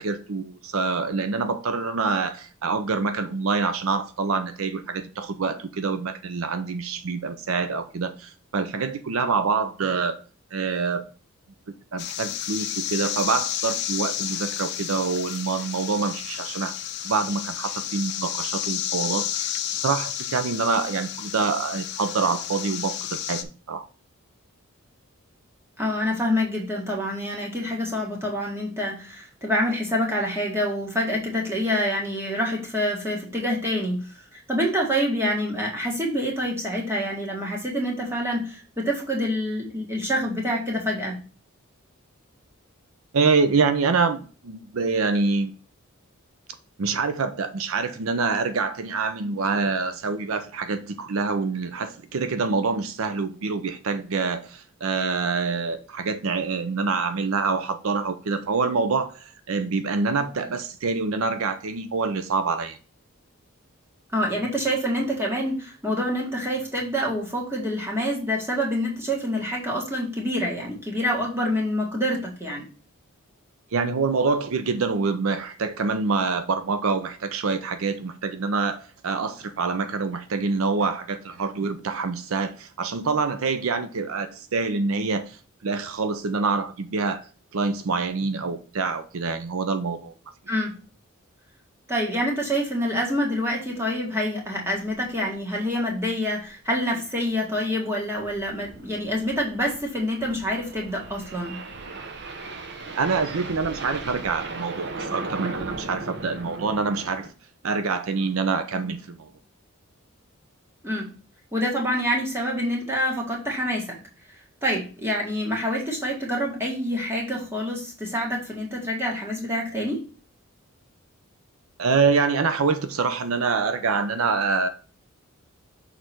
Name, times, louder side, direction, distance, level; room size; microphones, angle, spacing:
voice 1, 0.0-10.2 10.5-11.1 11.9-16.7 17.0-23.9 43.1-45.5 46.8-62.8 73.7-90.1 103.0-107.3 107.6-109.3 121.8-124.7, right 4 dB, 75° right, 0.5 m, -26 dB
sound 1, 12.0-23.4, left 11 dB, 50° left, 0.6 m, -31 dB
voice 2, 25.8-41.2 64.1-72.7 90.5-90.7 91.9-101.6 110.8-111.1 111.5-114.0 114.6-120.0, equal, 10° right, 1.8 m, -26 dB
sound 2, 94.9-95.1 95.4-95.5 95.8-95.9 96.4-96.7 98.0-107.3, right 3 dB, 50° right, 0.9 m, -37 dB
6.4 x 3.9 x 4.4 m
head